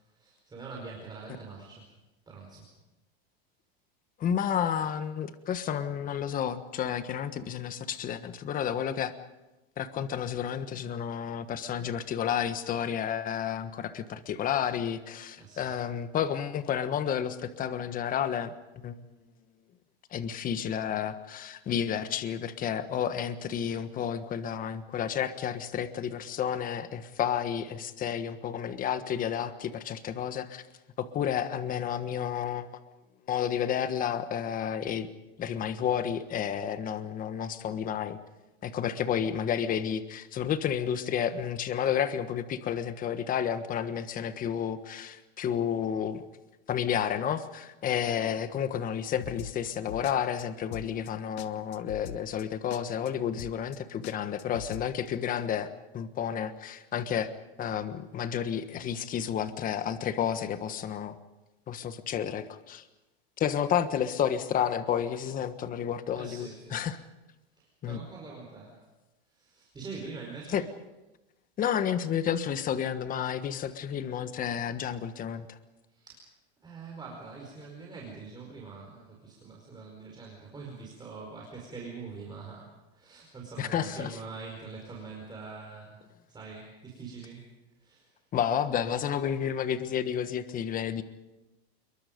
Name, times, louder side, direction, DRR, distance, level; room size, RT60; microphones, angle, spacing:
voice 1, 0.2-1.9 2.3-2.7 15.1-15.7 66.1-66.9 67.6-68.8 69.3-70.7 75.9-76.2 76.6-86.0 86.3-87.4 87.8-88.1, right 4 dB, 15° right, -1 dB, 4.8 m, -44 dB
voice 2, 4.2-9.1 9.8-19.0 20.1-30.6 31.0-32.7 33.3-35.1 35.4-38.2 38.6-46.2 46.7-57.3 57.6-61.2 61.7-62.8 63.4-67.0 67.8-68.0 70.5-70.6 71.6-75.6 83.6-84.1 88.3-91.0, left 9 dB, 25° left, 11 dB, 1.3 m, -31 dB
sound 1, 49.0-50.1 50.4-50.5 50.7-51.1 51.4-51.5 51.7-52.4 52.7-52.8 53.1-53.2 53.4-53.8 54.0-54.9, left 12 dB, 85° left, 1.3 m, -42 dB
27.0 x 23.0 x 5.3 m, 1.0 s
supercardioid pair, 140°, 32 cm